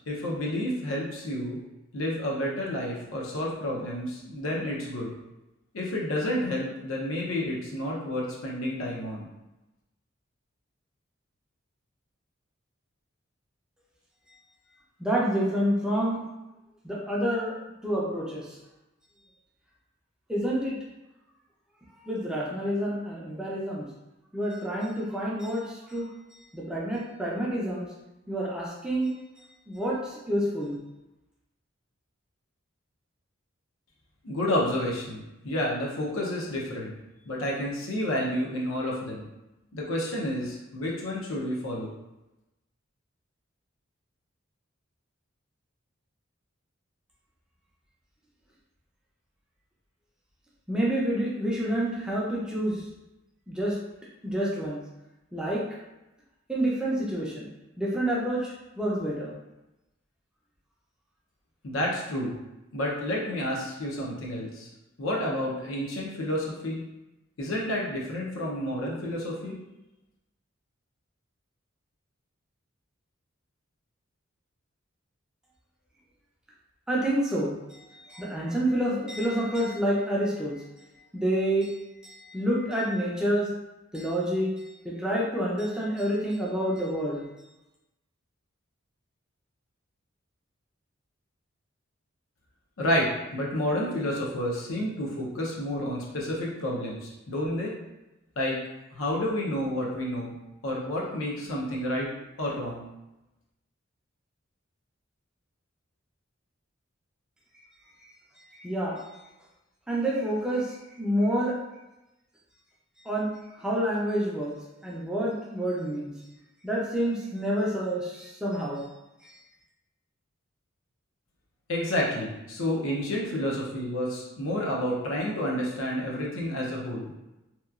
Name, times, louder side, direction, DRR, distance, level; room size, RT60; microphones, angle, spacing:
voice 1, 0.1-1.6 1.9-5.1 5.7-9.3 34.2-36.9 37.3-39.3 39.7-41.9 61.6-62.4 62.7-64.7 65.0-66.8 67.4-69.6 92.8-97.7 98.4-98.6 98.9-100.4 100.6-102.1 102.4-102.8 121.7-127.1, left 1 dB, 85° left, -3 dB, 0.7 m, -30 dB
voice 2, 15.0-16.2 16.8-17.5 17.8-18.6 20.3-20.8 22.1-23.8 24.3-26.1 26.5-27.9 28.3-29.1 29.7-30.8 50.7-52.8 53.5-53.8 54.2-54.8 55.3-55.6 56.5-57.5 57.8-59.3 76.9-80.6 81.1-81.7 82.0-83.5 83.9-84.5 84.8-87.2 108.0-108.1 108.6-109.0 109.9-111.6 113.1-113.3 113.6-114.5 114.8-116.1 116.6-118.8 119.2-119.3, right 1 dB, 5° right, -5 dB, 0.4 m, -28 dB
2.9 x 2.3 x 2.4 m, 0.96 s
head